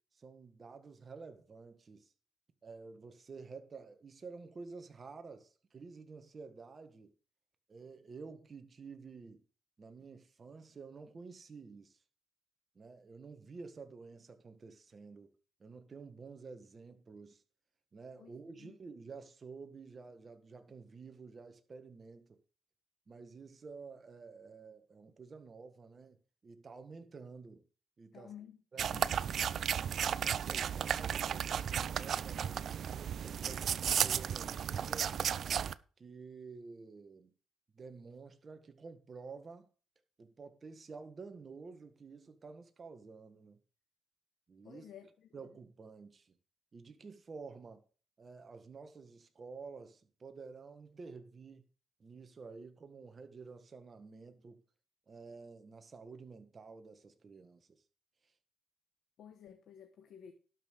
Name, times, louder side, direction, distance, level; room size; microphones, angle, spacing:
voice 1, 0.1-2.1 2.6-7.1 7.7-9.4 9.8-12.0 12.8-15.3 15.6-17.4 17.9-22.4 23.1-27.6 28.0-28.3 28.7-29.6 30.0-35.2 36.0-37.3 37.7-39.7 40.2-43.6 44.5-44.9 45.3-46.4 46.7-47.8 48.2-51.6 52.0-54.6 55.1-57.7, right 4 dB, 35° right, 1.8 m, -51 dB
voice 2, 28.1-29.1 44.6-45.4 59.2-60.3, left 9 dB, 70° left, 1.3 m, -53 dB
sound 1, 28.8-35.7, right 8 dB, 60° right, 0.5 m, -34 dB
12.0 x 5.7 x 6.5 m
cardioid pair, 90°, 0 cm